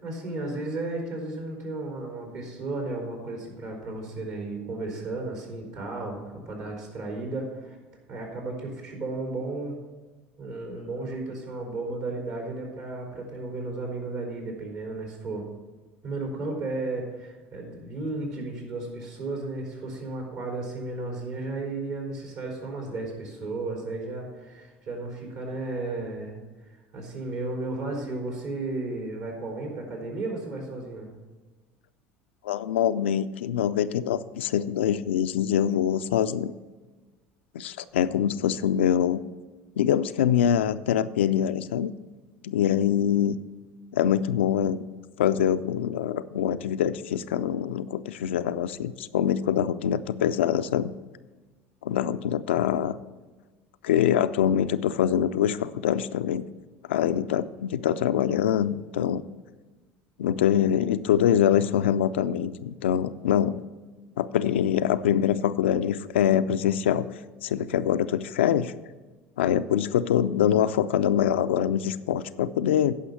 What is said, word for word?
Assim, às vezes é que às vezes não tem uma, uma pessoa, né, alguma coisa assim pra, pra você, né, ir conversando assim e tal, pra dar uma distraída. Aí acaba que o futebol é um bom, um, um bom jeito, assim, uma boa modalidade, né, pra estar tá envolvendo os amigos ali, dependendo, né, se for. Mano, o campo é, é vinte, vinte e duas pessoas, né? Se fosse uma quadra assim menorzinha, já iria necessário só umas dez pessoas, aí já, já não fica, né, assim, meio, meio vazio. Você vai com alguém pra academia ou você vai sozinho? Normalmente, noventa e nove por cento das vezes eu vou sozinho. É como se fosse o meu, digamos que a minha terapia diária, sabe? E aí é muito bom é, fazer alguma, uma atividade física no, no contexto geral, assim, principalmente quando a rotina tá pesada, sabe? Quando a rotina tá. Porque atualmente eu tô fazendo duas faculdades também, além de estar de tá trabalhando, então. Muitas, e todas elas são remotamente. Então, não. A, pri- a primeira faculdade é presencial, sendo que agora eu estou de férias. Aí é por isso que eu estou dando uma focada maior agora nos esportes, para poder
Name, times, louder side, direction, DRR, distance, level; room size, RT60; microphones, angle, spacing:
voice 1, 0.0-7.8 8.1-9.7 10.4-15.5 16.0-26.3 26.9-31.1, right 2 dB, 60° right, 0 dB, 3.8 m, -34 dB
voice 2, 32.4-36.5 37.5-39.2 39.8-41.9 42.4-43.4 43.9-44.8 45.2-50.9 51.8-53.0 53.8-56.4 56.9-59.2 60.2-63.6 64.2-67.1 67.4-68.7 69.4-72.9, left 9 dB, 85° left, 12 dB, 0.4 m, -24 dB
10.0 x 5.5 x 7.0 m, 1.3 s
hypercardioid pair, 80°, 6 cm